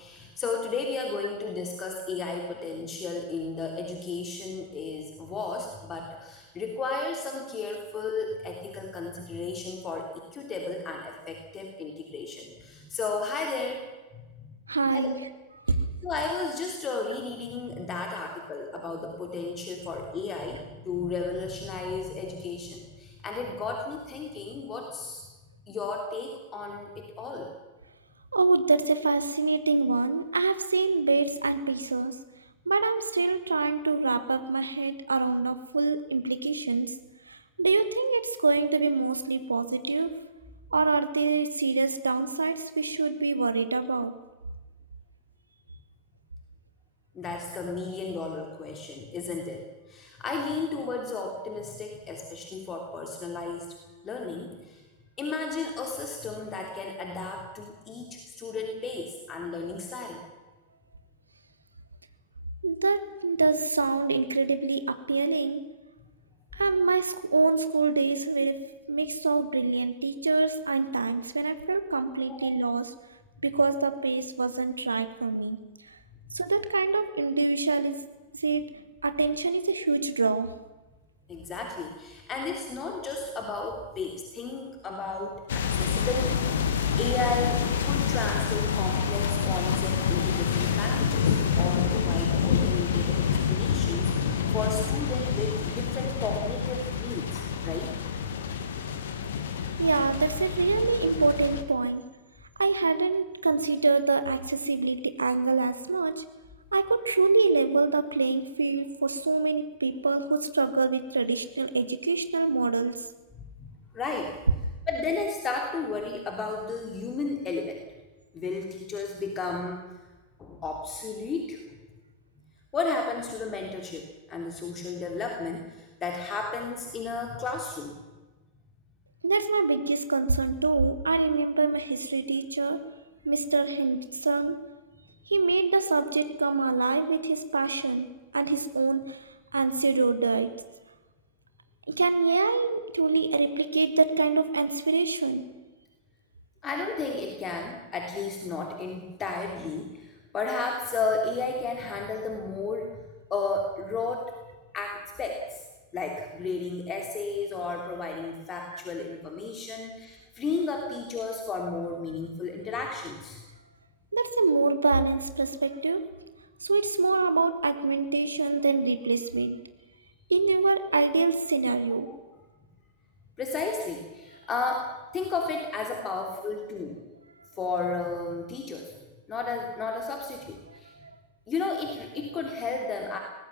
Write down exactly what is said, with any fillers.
So today we are going to discuss A I potential in the education is vast but requires some careful ethical consideration for equitable and effective integration. So hi there. Hi. So I was just uh, rereading that article about the potential for A I to revolutionize education, and it got me thinking, what's your take on it all? Oh, that's a fascinating one. I have seen bits and pieces, but I'm still trying to wrap up my head around the full implications. Do you think it's going to be mostly positive, or are there serious downsides we should be worried about? That's the million dollar question, isn't it? I lean towards optimistic, especially for personalized learning. Imagine a system that can adapt to each student pace and learning style. That does sound incredibly appealing. And my sc- own school days were a mix of brilliant teachers and times when I felt completely lost because the pace wasn't right for me. So that kind of individualized attention is a huge draw. Exactly. And it's not just about pace. Think about accessibility. A I could translate complex concepts into different languages or provide alternative explanations for students with different cognitive needs, right? Yeah, that's a really important point. I hadn't considered the accessibility angle as much. I could truly level the playing field for so many people who struggle with traditional educational models. Right. But then I start to worry about the human element. Will teachers become obsolete? What happens to the mentorship and the social development that happens in a classroom? That's my biggest concern too. I remember my history teacher, mister Henderson. He made the subject come alive with his passion and his own anecdotes. Can A I truly replicate that kind of inspiration? I don't think it can, at least not entirely. Perhaps uh, A I can handle the more uh, rote aspects like grading essays or providing factual information, freeing up teachers for more meaningful interactions. That's a more balanced perspective. So it's more about augmentation than replacement. In our ideal scenario, Precisely. Uh, think of it as a powerful tool for um, teachers, not a not a substitute. You know, it it could help them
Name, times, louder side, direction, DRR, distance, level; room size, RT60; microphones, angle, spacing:
voice 1, 0.0-13.8 14.4-14.5 14.9-15.1 15.7-15.8 16.0-25.2 25.7-27.5 47.1-53.8 54.0-54.8 55.2-60.2 72.3-72.5 81.3-97.9 113.4-114.4 114.9-117.8 118.3-119.8 120.4-121.6 122.7-128.0 146.6-153.0 153.3-154.3 154.7-155.6 155.9-163.4 172.1-172.2 173.4-177.0 177.6-179.0 179.3-180.9 181.5-183.2, left 4 dB, 25° left, 2 dB, 3.3 m, -33 dB
voice 2, 14.7-15.1 28.3-32.2 32.7-37.0 37.3-40.1 40.7-44.1 62.6-65.6 66.5-68.6 68.9-72.9 73.4-75.6 76.3-77.9 78.4-78.6 79.0-80.5 99.8-102.0 102.6-106.2 106.7-113.0 129.2-132.8 133.2-134.6 135.3-138.1 138.3-139.2 139.5-140.5 141.9-145.5 158.7-158.8 164.1-166.0 166.6-169.6 170.3-172.1 181.0-181.1, right 4 dB, 75° right, 13 dB, 1.3 m, -25 dB
sound 1, 85.5-101.6, left 7 dB, 60° left, 1.9 m, -27 dB
23.0 x 19.0 x 7.3 m, 1.2 s
figure-of-eight pair, 90°, 0 cm